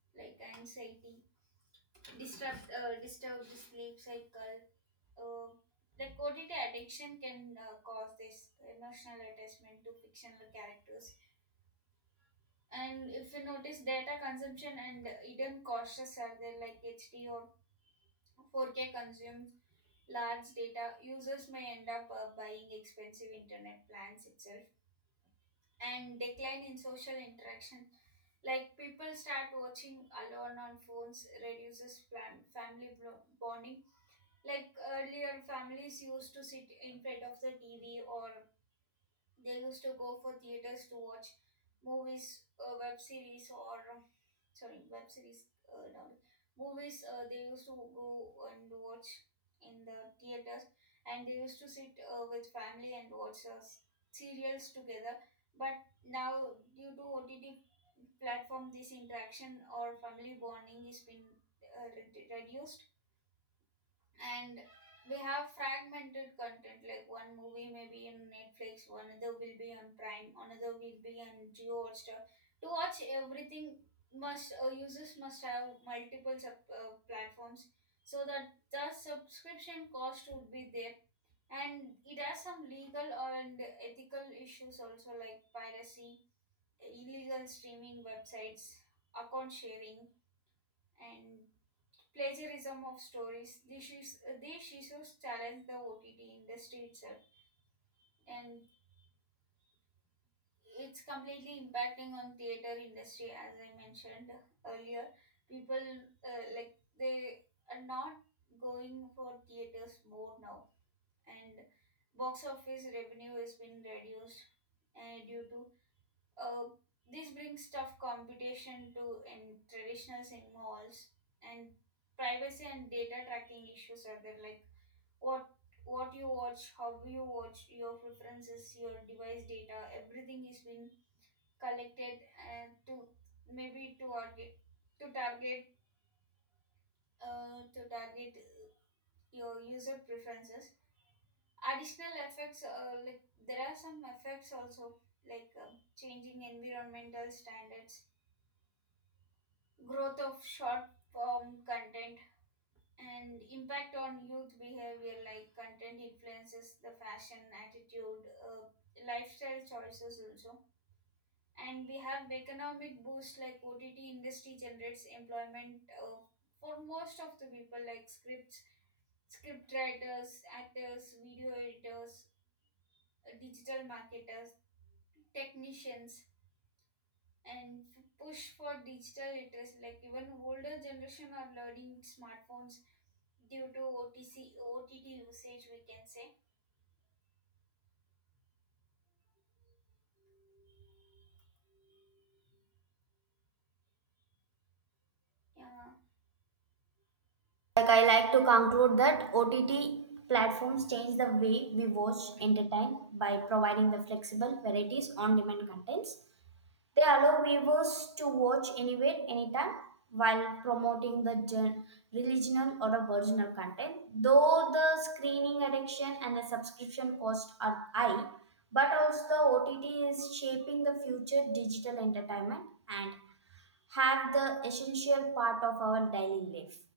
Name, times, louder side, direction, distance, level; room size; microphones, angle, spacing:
voice 1, 0.1-1.2 2.0-4.6 5.2-5.5 6.0-11.1 12.7-17.5 18.5-19.5 20.1-24.6 25.8-28.0 28.4-33.8 34.1-34.2 34.4-38.4 39.4-41.3 41.8-44.0 44.5-45.4 45.7-46.1 46.6-49.2 49.6-53.8 54.1-55.2 55.5-55.8 56.0-57.5 58.0-61.3 61.6-62.8 64.1-73.8 74.1-77.6 78.1-78.5 78.7-80.9 81.5-86.2 86.8-88.8 89.1-90.1 91.0-91.4 92.1-97.4 98.3-98.6 100.6-106.7 106.9-107.4 107.7-108.2 108.5-110.6 111.3-111.6 112.1-114.5 114.9-115.6 116.4-116.7 117.1-121.1 121.4-121.7 122.2-124.6 125.2-125.4 125.9-130.9 131.6-133.1 133.5-134.5 135.0-135.6 137.2-138.7 139.3-140.7 141.6-144.9 145.2-148.0 149.8-150.8 151.1-152.3 153.0-158.7 159.0-160.6 161.5-166.2 166.6-168.6 169.4-172.2 173.2-174.5 175.3-176.2 177.4-182.8 183.4-186.3 190.5-190.7 191.1-191.2 191.9-192.0 195.6-196.0 223.6-223.7, right 1 dB, 30° right, 2.3 m, -45 dB
voice 2, 197.8-206.2 207.0-218.4 218.7-223.3 223.9-226.8, right 4 dB, 90° right, 0.4 m, -30 dB
5.3 x 2.4 x 3.2 m
figure-of-eight pair, 120°, 14 cm